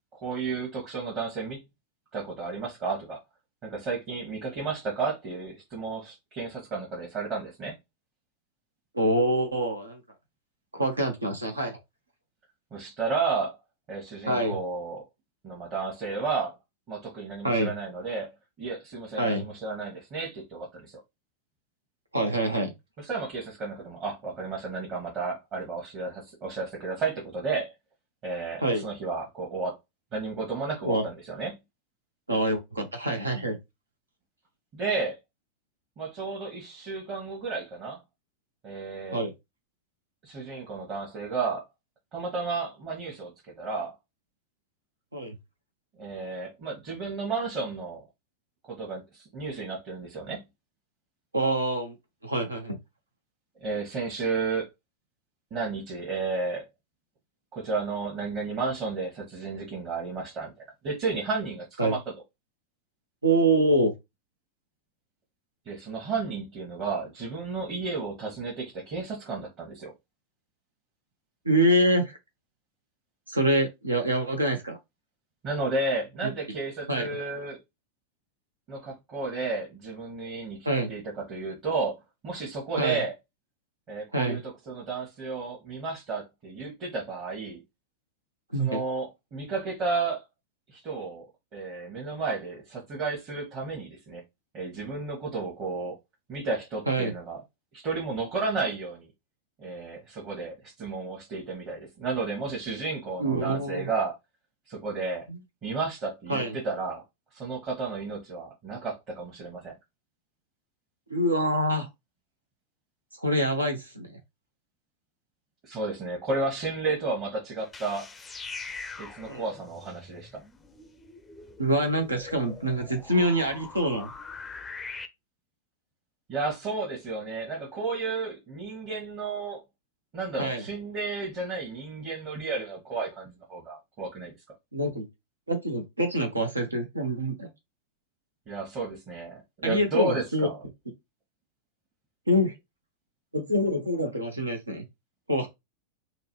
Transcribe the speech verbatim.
こういう特徴の男性見たことありますかとか、なんか最近見かけましたかっていう質問を検察官の方でされたんですね。おお、なんか、怖くなってきましたね。はい。そしたら、えー主人はい。公のまあ男性は、まあ、特に何も知らはい。ないので、いや、すいません、はい。何も知らないですねって言って終わったんですよ。はい。はい。はい。そしたら、まあ、警察官の方も、あ、わかりました。何かまたあればお知らせ、お知らせくださいってことで、えーそはい。の日は、こう、終わっ、何事もなく終わったんあ、ですよね。ああ、よかった。はい。はい。はい。で、まあ、ちょうどいっしゅうかんごぐらいかな。えはい。ー主人公の男性が、たまたま、まあ、ニュースをつけたら、はい。えーまあ、自分のマンションのことがニュースになってるんですよね。ああ、はい。はい。はい。えー先週何日、えーこちらの何々マンションで殺人事件がありましたみたいな。で、ついに犯人が捕はい。まったと。おお、で、その犯人っていうのが自分の家を訪ねてきた警察官だったんですよ。ええ、それ、や、やばくないですか？なので、なんで警はい。察の格好で自分の家に来はい。ていたかというと、もしそこはい。で、えーこういうはい。特徴の男性を見ましたって言ってた場合、その見かけた人を、えー目の前で殺害するためにですね、えー自分のことをこう見た人ってはい。いうのが一人も残らないように、えーそこで質問をしていたみたいです。なので、もし主人公の男性おお、がそこで見ましたって言ってはい。たら、その方の命はなかったかもしれません。うわー、それやばいっすね。そうですね。これは心霊とはまた違った別の怖さのお話でした。うわ、なんかしかも、なんか絶妙にありそうな。いや、そうですよね。なんかこういう人間の、なんだろう、はい。心霊じゃない人間のリアルな怖い感じの方が怖くないですか？なんか、ガチの、ガチの怖さですね。なんかいや、そうですね。いや、ありえそうどうなシーンですか？って。うん。こっちの方が怖かったかもしれないですね。怖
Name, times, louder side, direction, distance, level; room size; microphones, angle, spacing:
voice 1, 0.2-1.6 2.1-3.2 3.6-7.7 12.7-13.6 13.9-15.0 15.4-16.5 16.9-18.3 18.6-21.0 23.0-27.7 28.2-29.8 30.1-31.5 34.7-35.2 36.0-38.0 38.6-39.2 40.2-41.6 42.1-43.3 43.6-43.9 46.0-48.0 48.7-50.4 53.6-54.7 55.5-56.6 57.5-60.5 60.8-62.0 65.7-69.9 75.4-77.6 78.7-81.0 81.3-82.0 82.2-83.1 83.9-87.6 88.6-90.2 90.7-91.2 91.5-94.2 94.5-96.0 96.3-97.4 97.7-99.1 99.6-104.2 104.7-105.3 105.6-107.0 107.3-109.7 115.6-118.1 119.0-120.4 126.3-129.6 130.1-134.3 138.5-140.6, right 4 dB, 35° right, 1.1 m, -32 dB
voice 2, 8.9-10.0 10.7-11.8 14.3-14.6 17.4-17.7 19.2-19.5 22.1-22.7 28.6-28.9 30.8-31.0 32.3-33.6 39.1-39.3 45.1-45.4 51.3-51.9 52.2-52.8 61.8-62.0 63.2-63.9 71.4-72.2 73.3-74.8 76.9-77.1 80.6-80.9 82.8-83.0 84.1-84.4 88.5-88.8 96.9-97.1 103.2-103.9 105.3-105.4 106.3-106.6 111.1-111.9 113.2-114.2 119.3-119.4 121.6-124.1 130.4-130.6 134.7-135.1 135.5-137.5 139.6-140.5 142.3-142.5 143.3-144.8 145.3-145.5, right 1 dB, 80° right, 0.7 m, -25 dB
sound 1, 117.6-125.1, left 4 dB, 15° left, 0.4 m, -43 dB
3.9 x 2.1 x 3.0 m
figure-of-eight pair, 90°, 0 cm